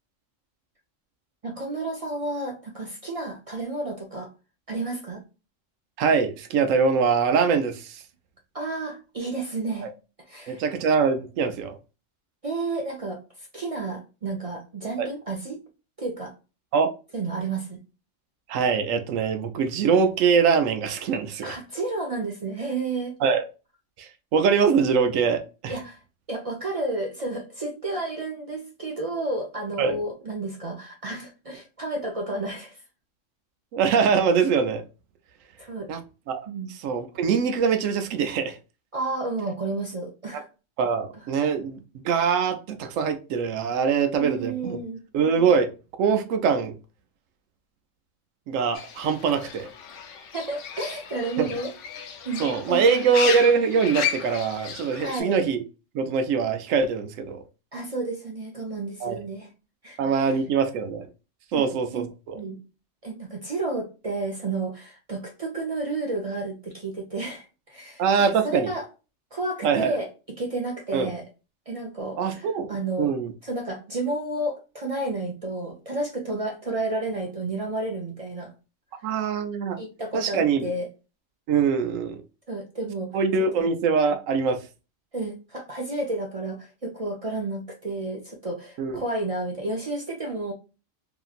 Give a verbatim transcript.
中村さんは、なんか好きな食べ物とかありますか？はい、好きな食べ物はラーメンです。ああー、いいですね。はい。めちゃくちゃラーメン好きなんですよ。えー、なんか好きな、なんかジャンはい。ル味っていうか、あ、そういうのあります？はい、えっとね、僕、二郎系ラーメンが好きなんですよ。あ、ジローなんですね。へえ。はい。わかります二郎系。いや、いや、わかる、その、知ってはいるんですけど、あはい。の、何ですか？あの、食べたことはないです。まあですよね。そう。やっぱ、うん。そう、僕、ニンニクがめちゃめちゃ好きで、ああ、うん、わかります。うやっぱね、ガーってたくさん入ってる、あれ食ーべると、やっぱもん。う、すごい、幸福感が半端なくて。なるほど。うん。そう、まあえ、営業やるようになってからは、ちょっとへはい。次の日、仕事の日は控えてるんですけど、あ、そうですよね。我慢ですはい。よね。たまに行きますけどね。そうえ、そうそうえ、うそん。え、なんか、ジローって、その、独特のルールがあるって聞いてて、う。ああ、なんか、そ確かに。れが怖くはいはい。て、いけてなくうん。て、え、なんか、あ、そう。うあの、ん。そう、なんか、呪文を唱えないと、正しくとが捉えられないと睨まれるみたいな、ああ、言ったことあっ確かに。て、うん。そう、でも、そういうおちょっと、店はあります。うん、は、初めてだからよくわからなくて、ちょっとうん。怖いな、みたいな。予習してても、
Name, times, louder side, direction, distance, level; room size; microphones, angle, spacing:
voice 1, 1.4-4.3 4.7-5.2 8.5-9.9 10.3-10.6 12.4-15.6 16.0-16.3 17.1-17.8 21.4-23.1 25.7-26.0 26.3-32.8 35.6-35.9 36.5-36.7 38.9-40.5 41.1-41.2 44.2-45.0 50.3-51.7 52.2-52.4 52.7-53.1 55.0-55.3 57.7-59.5 59.8-60.0 61.5-62.1 62.3-62.6 63.0-68.0 68.4-68.9 69.3-71.2 71.7-73.1 73.4-78.5 79.0-79.1 79.8-80.9 82.5-83.2 83.5-83.7 85.1-90.5, right 2 dB, 65° right, 0.3 m, -31 dB
voice 2, 6.0-8.0 9.8-9.9 10.5-11.8 15.0-15.1 16.7-16.9 18.5-21.6 23.2-23.4 24.0-25.8 29.8-30.0 33.7-34.8 35.9-36.0 36.3-36.5 36.8-38.6 40.3-40.4 40.8-44.8 45.1-45.7 46.0-46.7 48.5-49.7 51.4-51.5 52.4-55.6 55.9-57.4 59.0-59.2 60.0-61.1 61.5-62.4 68.0-68.7 69.6-70.0 70.9-71.1 72.2-72.7 73.0-73.3 79.0-79.8 80.1-80.7 81.5-82.2 83.1-84.6 88.8-89.0, right 6 dB, 85° right, 1.0 m, -23 dB
Fowl / Bird, 48.7-55.2, left 7 dB, 75° left, 0.9 m, -34 dB
2.9 x 2.5 x 2.3 m
omnidirectional pair, 1.3 m